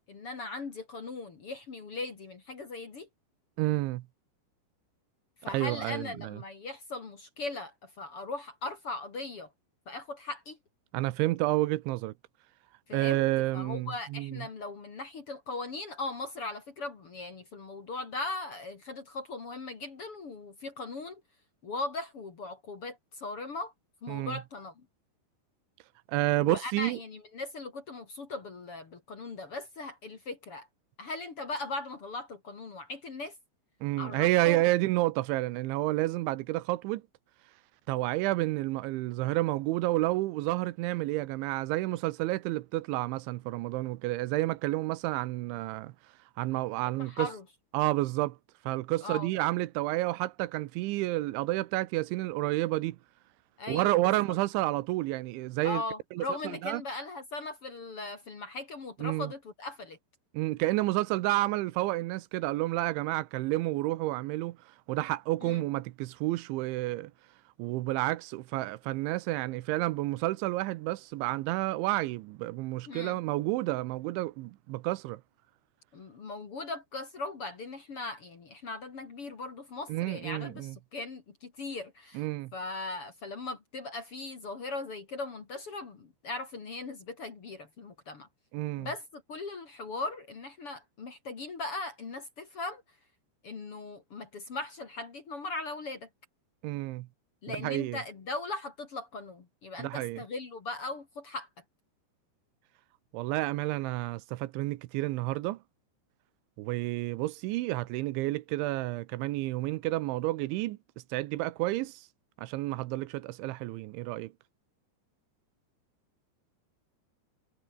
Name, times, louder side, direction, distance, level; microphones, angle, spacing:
voice 1, 0.1-3.1 5.4-9.5 9.9-10.6 12.9-13.2 13.5-21.2 21.6-23.7 24.0-24.7 26.4-30.7 31.0-33.3 34.0-34.6 47.0-47.4 49.0-49.3 53.6-54.0 55.6-60.0 65.4-65.7 72.9-73.2 75.9-82.3 82.5-88.3 88.8-92.8 93.4-96.1 97.4-101.5, left 3 dB, 40° left, 2.4 m, -39 dB
voice 2, 3.6-4.0 5.5-6.4 10.9-12.1 12.9-14.5 24.1-24.4 26.1-27.0 33.8-37.0 37.9-45.9 46.4-47.3 47.7-48.4 48.7-53.0 53.7-55.8 56.1-56.8 59.0-59.3 60.3-64.6 64.9-67.1 67.6-75.2 79.9-80.8 82.1-82.5 88.5-88.9 96.6-97.1 97.5-98.0 99.8-100.2 103.1-105.6 106.6-110.8 111.1-112.1 112.4-114.3, right 18 dB, 85° right, 3.2 m, -30 dB
omnidirectional pair, 5.3 m